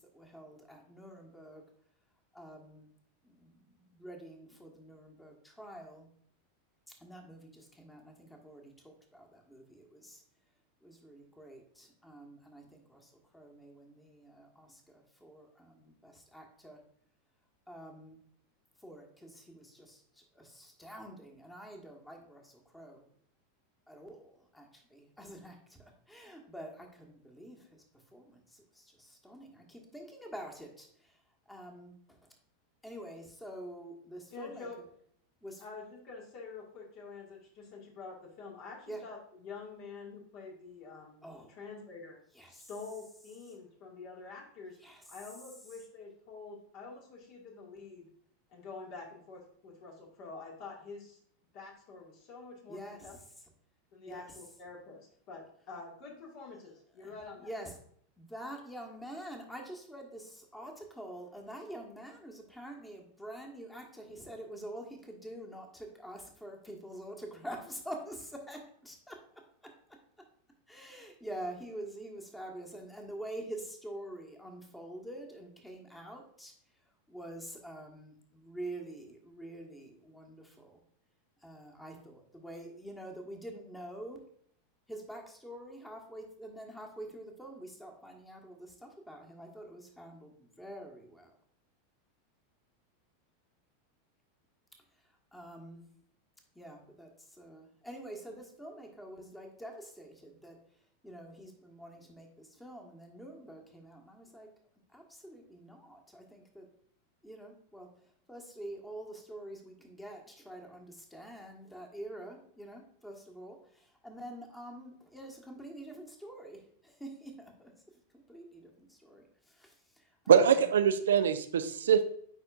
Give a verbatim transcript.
that were held at Nuremberg, um, readying for the Nuremberg trial. And that movie just came out, and I think I've already talked about that movie. It was it was really great, um, and I think Russell Crowe may win the uh, Oscar for um, Best Actor um, for it, because he was just astounding. And I don't like Russell Crowe at all, actually, as an actor, but I couldn't believe his performance. It was just stunning. I keep thinking about it. Um, anyway, so this yeah, filmmaker was... I was just going to say real quick, Joanne, just since you brought up the film, I actually yeah. thought the young man who played the um, oh, translator yes. stole scenes from the other actors. Yes. I almost wish they told, I almost wish he had been the lead and going back and forth with Russell Crowe. I thought his backstory was so much more yes. intense than the yes. actual therapist. But uh, good performances. You're right on that. Yes. That young man, I just read this article, and that young man was apparently a brand new actor. He said it was all he could do not to ask for people's autographs on the set. Yeah, he was he was fabulous. And, and the way his story unfolded and came out was um, really, really wonderful. Uh, I thought the way, you know, that we didn't know his backstory halfway, th- and then halfway through the film, we start finding out all this stuff about him. I thought it was handled very well. Um, yeah, but that's uh, anyway. So this filmmaker was like devastated that, you know, he's been wanting to make this film, and then Nuremberg came out, and I was like, absolutely not. I think that, you know, well, firstly, all the stories we can get to try to understand that era, you know, first of all. And then, um, you know, it's a completely different story. you know, it's a completely different story. But um, I can understand a specific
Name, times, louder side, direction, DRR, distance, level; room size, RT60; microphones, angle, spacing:
voice 1, 0.0-1.6 2.3-2.9 3.2-6.1 7.0-10.2 10.8-16.8 17.7-18.2 18.8-23.1 23.9-27.8 28.1-31.2 31.5-32.2 32.8-34.7 35.4-35.6 38.9-39.0 41.2-41.5 42.3-42.7 44.8-45.0 52.7-53.2 54.1-54.3 57.0-57.7 58.2-69.2 69.6-70.0 70.7-76.5 77.1-80.8 81.4-84.2 84.9-91.4 95.3-95.9 96.5-100.6 101.0-104.5 104.9-106.7 107.2-107.9 108.3-117.7 118.1-120.6, right 1 dB, 5° left, 1 dB, 1.4 m, -47 dB
voice 2, 34.3-34.8 35.6-44.8 45.1-48.1 48.5-51.2 51.5-53.1 53.9-57.5, left 4 dB, 50° left, -1 dB, 2.0 m, -47 dB
voice 3, 120.3-122.0, right 8 dB, 75° right, 10 dB, 0.4 m, -23 dB
9.4 x 4.3 x 2.5 m, 0.62 s
hypercardioid pair, 90°, 0 cm